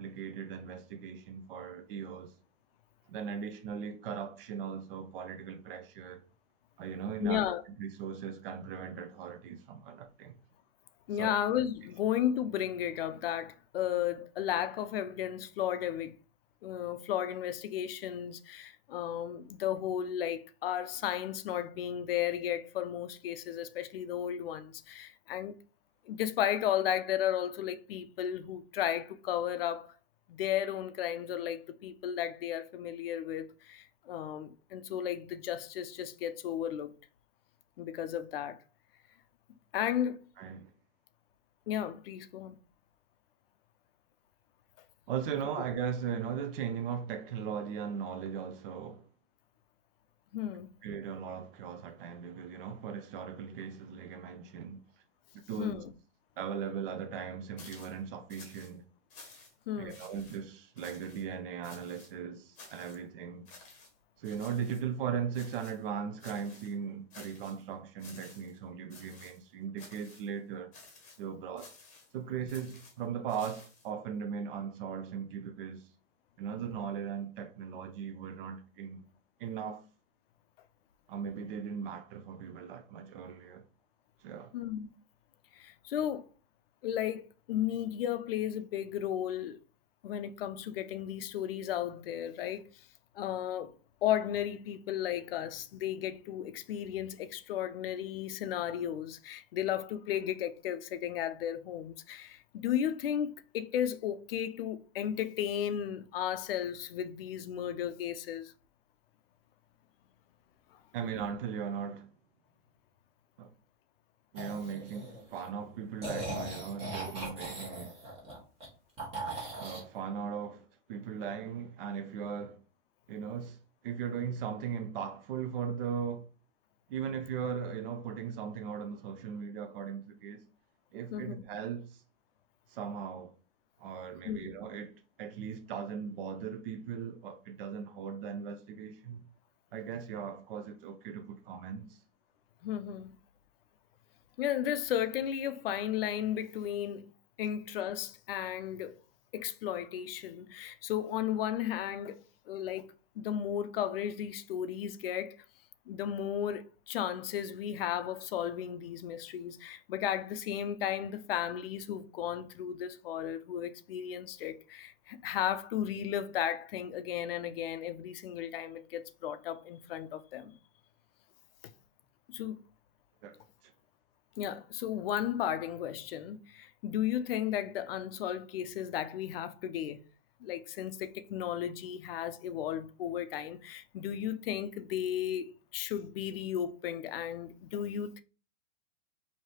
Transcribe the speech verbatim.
complicated investigation for years. Then additionally, corruption, also political pressure, uh, you know, inadequate Yeah, resources can prevent authorities from conducting yeah, certain I was investigations. going to bring it up that uh, a lack of evidence, flawed, evi- uh, flawed investigations, um, the whole like our science not being there yet for most cases, especially the old ones, and despite all that, there are also like people who try to cover up their own crimes or like the people that they are familiar with, um, and so like the justice just gets overlooked because of that. And Right. yeah, please go on. Also, you know, I guess, you know, the changing of technology and knowledge also Hmm. create a lot of chaos at times because, you know, for historical cases, like I mentioned, the tools Hmm. available at the time simply weren't sufficient. Like, Hmm. you know, just like the D N A analysis and everything. So, you know, digital forensics and advanced crime scene reconstruction techniques only became mainstream decades later, they were brought. So, cases from the past often remain unsolved simply because, you know, the knowledge and technology were not in enough, or maybe they didn't matter for people that much earlier. So, yeah. Hmm. So, like, media plays a big role when it comes to getting these stories out there, right? Uh, Ordinary people like us, they get to experience extraordinary scenarios. They love to play detective sitting at their homes. Do you think it is okay to entertain ourselves with these murder cases? I mean, until you're not, uh, you know, making fun of people dying, or, you know, there's no making uh, fun out of people dying, and if you're, you know, s- if you're doing something impactful for the, even if you're, uh, you know, putting something out on the social media according to the case, if it Mhm. helps somehow, or maybe, you know, it at least doesn't bother people, or it doesn't hurt the investigation, I guess, yeah, of course it's okay to put comments. Mhm. Yeah, there's certainly a fine line between interest and exploitation. So, on one hand, uh, like the more coverage these stories get, the more chances we have of solving these mysteries. But at the same time, the families who've gone through this horror, who have experienced it, have to relive that thing again and again every single time it gets brought up in front of them. So, Yeah. yeah. So, one parting question. Do you think that the unsolved cases that we have today, like since the technology has evolved over time, do you think they should be reopened? And do you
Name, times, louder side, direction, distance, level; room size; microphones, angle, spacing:
voice 1, 0.0-2.3 3.1-6.3 6.8-7.4 7.8-10.4 11.2-11.3 40.4-40.7 45.1-49.0 50.8-54.8 55.5-55.8 56.4-58.8 59.8-63.5 64.2-70.8 71.2-71.7 72.1-75.9 76.4-79.1 79.4-79.8 81.1-83.7 84.2-84.5 110.9-112.1 113.4-113.5 114.3-118.0 119.6-122.6 123.1-123.6 123.8-126.3 126.9-130.4 130.9-132.0 132.7-133.3 133.8-139.2 139.7-142.0 173.2-173.7, right 7 dB, 45° right, 0.5 m, -38 dB
voice 2, 7.2-7.6 11.1-16.1 16.6-25.5 26.1-30.0 30.3-36.9 37.8-38.6 39.7-40.3 41.7-42.6 50.3-50.7 55.6-55.9 59.7-60.0 84.5-84.9 85.5-86.2 86.8-89.6 90.0-92.6 93.2-93.7 94.0-108.5 117.2-117.3 131.1-131.4 134.2-134.5 142.6-143.2 144.4-147.0 147.4-148.9 149.3-155.4 155.9-170.6 172.3-172.6 174.4-180.0 180.4-188.2, left 10 dB, 50° left, 0.5 m, -34 dB
sound 1, 57.6-58.0 58.3-58.7 59.1-59.6 59.9-60.4 60.8-61.2 61.6-62.1 62.5-63.0 63.5-63.9 64.2-64.8 65.3-65.9 66.2-66.7 67.1-67.6 68.0-68.6 68.9-69.4 69.8-70.3 70.7-71.2 71.6-72.1 72.5-73.9, left 3 dB, 20° left, 1.3 m, -54 dB
sound 2, 114.3-115.5 116.0-118.7 119.0-119.8, right 2 dB, 15° right, 1.3 m, -39 dB
4.7 x 2.8 x 3.0 m
hypercardioid pair, 160°, 37 cm